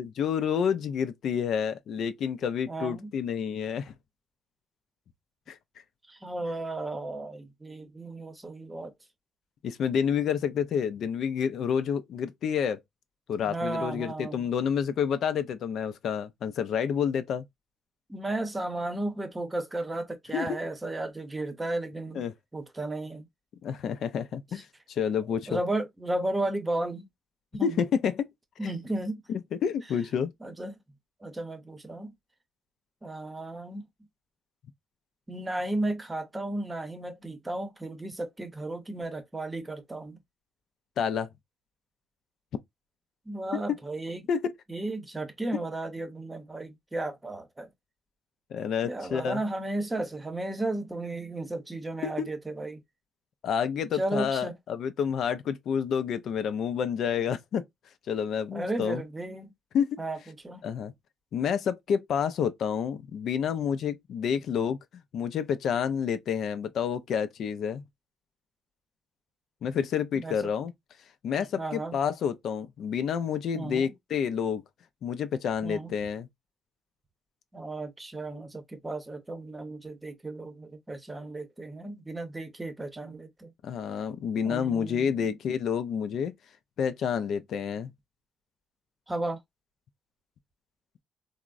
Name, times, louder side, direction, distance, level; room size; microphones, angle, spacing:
voice 1, 0.0-3.9 5.5-5.6 9.6-12.8 13.3-17.4 20.3-20.6 22.1-22.3 23.6-25.6 27.6-28.3 29.3-30.3 41.0-41.3 43.5-43.8 44.3-44.5 45.5-45.6 48.5-49.4 52.0-52.1 53.4-57.6 58.1-59.0 59.7-60.0 60.6-60.9 61.3-64.8 65.1-67.8 69.6-70.7 71.2-74.6 75.0-76.3 83.6-86.3 86.8-87.9, left 7 dB, 70° left, 0.4 m, -29 dB
voice 2, 2.7-3.1 6.1-8.9 13.4-14.4 18.1-22.2 22.5-23.3 25.5-27.0 27.5-27.8 28.6-29.2 30.4-30.8 31.2-32.1 33.0-33.9 35.3-40.2 43.3-44.2 44.7-47.7 48.8-52.8 53.9-54.5 58.5-59.5 60.0-60.2 60.4-60.6 70.2-70.4 71.6-72.0 73.5-73.9 75.6-75.9 77.5-83.5 84.4-85.4 89.1-89.4, right 2 dB, 15° right, 0.7 m, -34 dB
3.5 x 2.0 x 2.4 m
cardioid pair, 90°, 0 cm